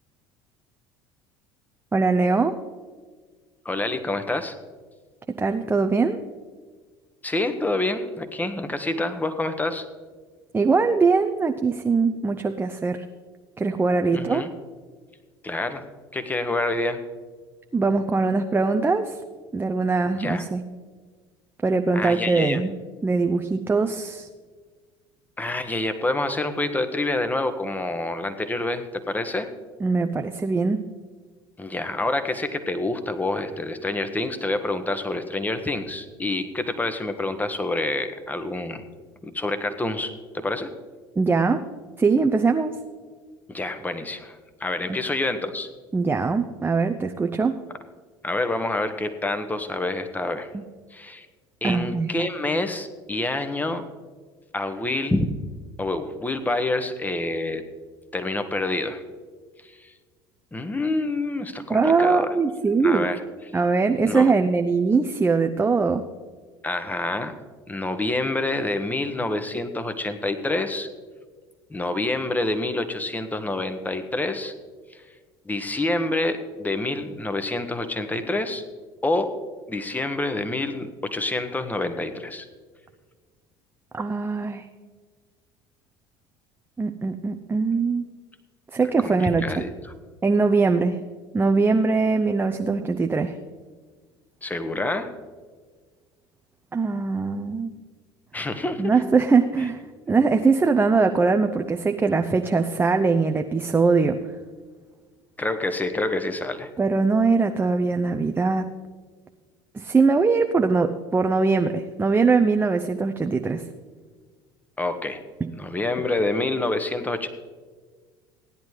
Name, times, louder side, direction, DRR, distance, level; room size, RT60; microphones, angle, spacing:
voice 1, 1.9-2.6 5.4-6.2 10.5-13.0 13.6-14.4 17.7-19.2 19.5-20.6 21.6-22.7 23.0-24.3 29.8-30.8 41.2-41.6 42.0-42.8 45.9-47.6 50.5-50.6 51.6-52.3 61.7-63.1 63.5-66.0 83.9-84.7 86.8-88.0 88.7-89.4 90.2-91.0 91.3-93.4 96.7-97.7 98.8-99.8 100.1-104.2 106.8-108.7 109.7-113.6, right 4 dB, 15° right, 5 dB, 0.6 m, -21 dB
voice 2, 3.6-4.6 7.2-9.9 14.1-14.5 15.4-15.8 16.1-17.0 20.2-20.5 21.9-22.6 25.4-29.5 31.6-38.8 39.2-40.7 43.5-45.7 48.2-50.5 50.9-51.3 51.6-53.9 54.5-55.3 55.8-57.6 58.1-59.0 59.6-59.9 60.5-62.3 62.8-63.2 64.0-64.3 66.6-67.3 67.7-70.9 71.7-74.5 74.9-75.0 75.4-78.6 79.0-79.3 79.7-82.5 89.0-89.7 94.4-95.1 98.3-99.0 105.4-106.7 114.8-115.2 115.6-117.3, left 2 dB, 15° left, 9 dB, 1.1 m, -27 dB
16.0 x 10.5 x 3.2 m, 1.5 s
hypercardioid pair, 65°, 13 cm